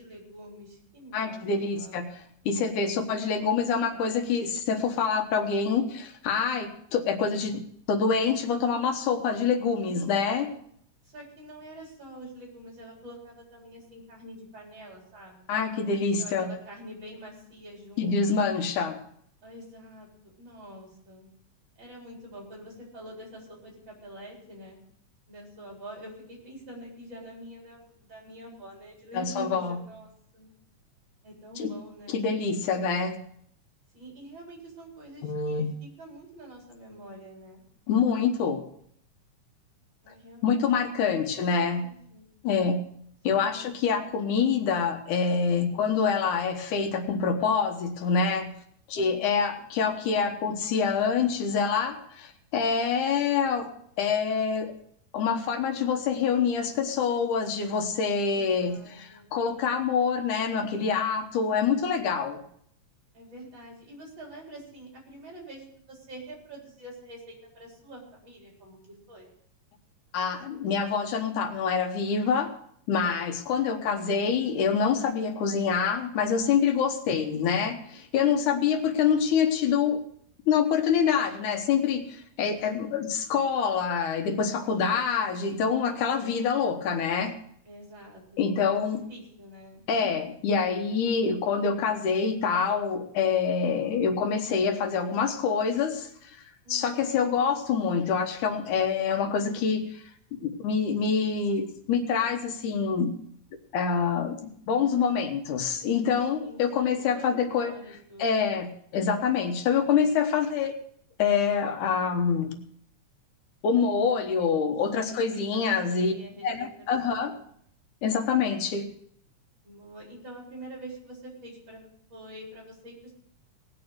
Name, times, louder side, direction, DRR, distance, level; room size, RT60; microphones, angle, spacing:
voice 1, 0.0-1.4 1.7-2.1 3.1-4.2 9.8-10.7 11.0-15.5 16.0-18.5 19.4-20.1 20.4-21.3 21.8-24.8 25.3-30.5 31.2-32.3 33.9-37.6 40.0-42.3 43.4-43.7 48.9-49.5 58.3-59.3 61.4-62.0 63.1-68.8 69.1-69.3 73.6-74.4 78.1-78.7 82.7-83.1 87.6-90.1 96.6-97.2 106.3-108.4 114.9-117.3 119.6-123.1, right 1 dB, 40° right, -2 dB, 4.8 m, -46 dB
voice 2, 1.1-7.6 7.9-10.5 15.5-16.5 18.0-19.0 29.1-29.8 31.6-31.7 32.1-33.2 35.2-35.6 37.9-38.6 40.4-41.8 42.4-42.8 43.2-48.5 48.9-54.7 55.1-62.4 70.1-72.5 72.9-80.0 80.5-87.4 88.4-89.0 89.9-96.4 96.7-100.1 100.4-103.2 103.7-107.8 108.2-110.7 111.2-112.5 113.6-117.3 118.0-118.9, left 6 dB, 85° left, 6 dB, 2.7 m, -26 dB
18.0 x 6.9 x 6.4 m, 0.67 s
omnidirectional pair, 3.4 m